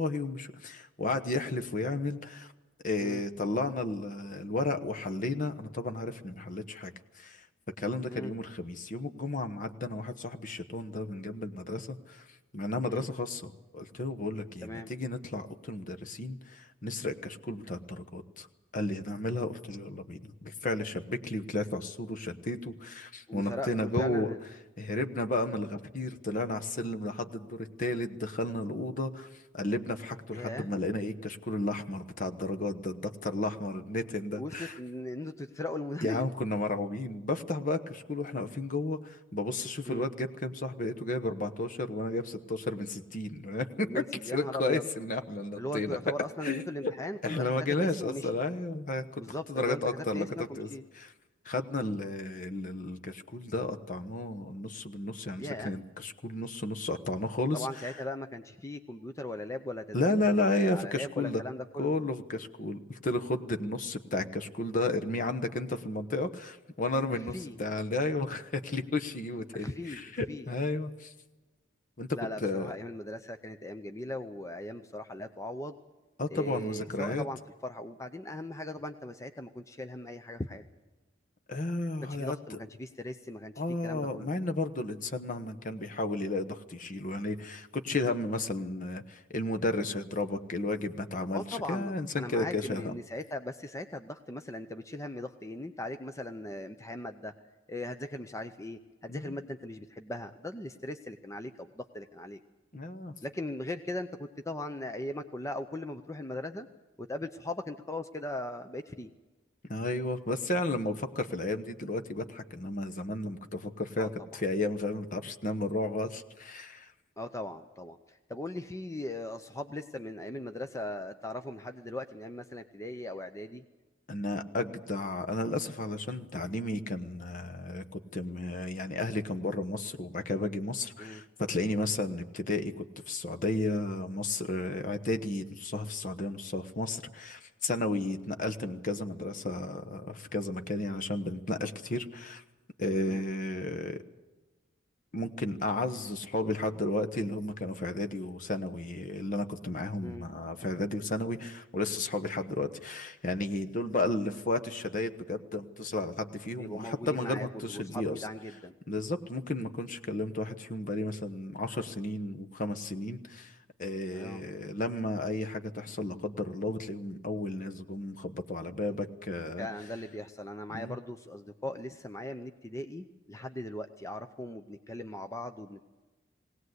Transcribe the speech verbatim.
والله ومش، وقعد يحلف ويعمل. إيه طلعنا ال- الورق وحلينا، انا طبعا عارف اني ما حليتش حاجه. فالكلام ده كان يوم مم. الخميس. يوم الجمعه معدي انا واحد صاحبي الشيطان ده من جنب المدرسه، مع انها مدرسه خاصه. قلت له بقول لك ايه، ما تمام. تيجي نطلع اوضه المدرسين نسرق الكشكول بتاع الدرجات؟ قال لي هنعملها. قلت له يلا بينا. بالفعل شبك لي وطلعت على السور وشديته ونطينا وسرقته جوه. فعلا. هربنا بقى من الغفير، طلعنا على السلم لحد الدور التالت، دخلنا الأوضة، قلبنا في حاجته لحد ياه. ما لقينا ايه، الكشكول الأحمر بتاع الدرجات ده، الدفتر الأحمر النتن ده. وصلت ان انتوا تسرقوا يا عم المدرس؟ كنا مرعوبين. بفتح بقى الكشكول واحنا واقفين جوه، ببص اشوف مم. الواد جاب كام، صاحبي لقيته جايب اربعتاشر وانا جايب ستاشر من ستين. من س... يا كده نهار ابيض. كويس ان احنا اللي هو انتوا نطينا. يعتبر اصلا نزلتوا الامتحان كل احنا واحد ما كتب جيناش اسمه اصلا. ومشي. ايوه كنت حطيت بالظبط، اللي هو درجات انت اكتر كتبت لو اسمك كتبت اسم. ومشيت. خدنا ال ال الكشكول ده قطعناه نص بالنص، يعني مسكنا ياه. الكشكول نص نص قطعناه خالص. وطبعا ساعتها بقى ما كانش فيه كمبيوتر ولا لاب ولا لا تدريس لا لا، آه، هي في على لاب ولا الكشكول ده، الكلام ده كله. كله في الكشكول. قلت له خد النص بتاع الكشكول ده ارميه عندك انت في المنطقة، وانا ارمي النص اخفيه. بتاع اللي ايوه خليهوش يجيبه تاني. اخفيه اخفيه. ايوه. وانت لا لا، كنت. بصراحة أيام المدرسة كانت أيام جميلة وأيام بصراحة لا تعوض. اه طبعا إيه، سواء طبعا وذكريات. في الفرحة، وبعدين أهم حاجة طبعا أنت ساعتها ما كنتش شايل هم أي حاجة في حياتك. ما اه كانش فيه على ضغط، ما قد. كانش فيه ستريس، ما كانش فيه الكلام ده اه كله. مع ان برضو الانسان مهما كان بيحاول يلاقي ضغط يشيله، يعني كنت شيل هم مثلا آه، المدرس هيضربك، الواجب ما اه اتعملش، كان طبعا انسان انا كده كده معاك ان شايل ان هم. ساعتها، بس ساعتها الضغط مثلا انت بتشيل هم ضغط ايه، ان انت عليك مثلا آه، امتحان ماده، آه، هتذاكر مش عارف ايه، هتذاكر مم. ماده انت مش بتحبها، ده الاستريس اللي كان عليك او الضغط اللي كان عليك. آه. لكن غير كده انت كنت طبعا ايامك كلها، او كل ما بتروح المدرسه وتقابل صحابك انت خلاص كده بقيت فري. ايوه بس يعني لما بفكر في الايام دي دلوقتي بضحك، انما زمان لما كنت بفكر فيها اه كانت في طبعا. ايام فاهم ما تعرفش تنام من الرعب اصلا. اه طبعا طبعا. طب قول لي، في آه، صحاب لسه من ايام المدرسه تعرفهم لحد دلوقتي، من ايام مثلا ابتدائي او اعدادي؟ انا اجدع، انا للاسف علشان تعليمي كان آه، كنت م- يعني اهلي كان بره مصر وبعد كده باجي مصر. امم. فتلاقيني مثلا ابتدائي كنت في السعوديه، مصر آه، اعدادي نصها في السعوديه نصها في مصر. ثانوي اتنقلت من كذا مدرسه آه، في كذا مكان يعني عشان بنتنقل كتير. امم. آه، ممكن أعز صحابي لحد دلوقتي اللي هم كانوا في إعدادي وثانوي، اللي أنا كنت معاهم امم. في إعدادي وثانوي، ولسه صحابي لحد دلوقتي. يعني دول بقى اللي في وقت الشدايد بجد بتصل على حد فيهم، بيبقوا وحتى من موجودين غير ما معاك وبيبقوا اتصل بيه اصحاب أصلا. جدعان جدا. بالظبط، ممكن ما كنتش كلمت واحد فيهم بقالي مثلا عشر سنين وخمس سنين. اه. إيه لما أي حاجة تحصل لا قدر الله بتلاقيهم أول ناس جم خبطوا على بابك آه، فعلا ده اللي بيحصل. انا معايا برضو اصدقاء لسه معايا من ابتدائي لحد دلوقتي اعرفهم وبنتكلم مع بعض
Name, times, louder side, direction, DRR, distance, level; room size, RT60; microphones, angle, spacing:
voice 1, 0.0-2.5 2.8-7.5 7.8-12.3 12.5-18.5 18.7-24.3 24.8-34.8 36.0-44.0 44.3-46.0 46.4-46.9 47.2-49.2 49.5-50.7 50.9-51.1 51.4-57.7 59.9-61.4 61.8-71.1 72.0-72.7 76.2-77.2 81.5-82.6 83.6-93.0 99.1-99.4 102.7-103.1 109.7-116.9 124.1-142.4 142.8-144.0 145.1-158.2 158.9-169.7 170.7-171.0, left 2 dB, 40° left, 7 dB, 1.1 m, -33 dB
voice 2, 14.6-14.9 23.3-24.4 30.3-30.7 34.4-36.3 39.9-40.1 43.8-44.8 45.6-48.3 49.2-49.8 50.1-50.8 55.4-55.8 57.5-60.0 60.3-62.0 67.3-67.6 69.5-70.5 72.1-75.8 76.3-80.6 82.0-84.3 91.3-97.3 97.7-102.4 103.2-106.7 107.0-109.1 114.0-114.1 117.2-123.6 131.0-131.2 143.0-143.2 150.0-150.3 156.6-158.7 164.1-164.4 169.6-175.9, left 1 dB, 15° left, 8 dB, 0.7 m, -39 dB
20.0 x 18.0 x 8.0 m, 1.2 s
head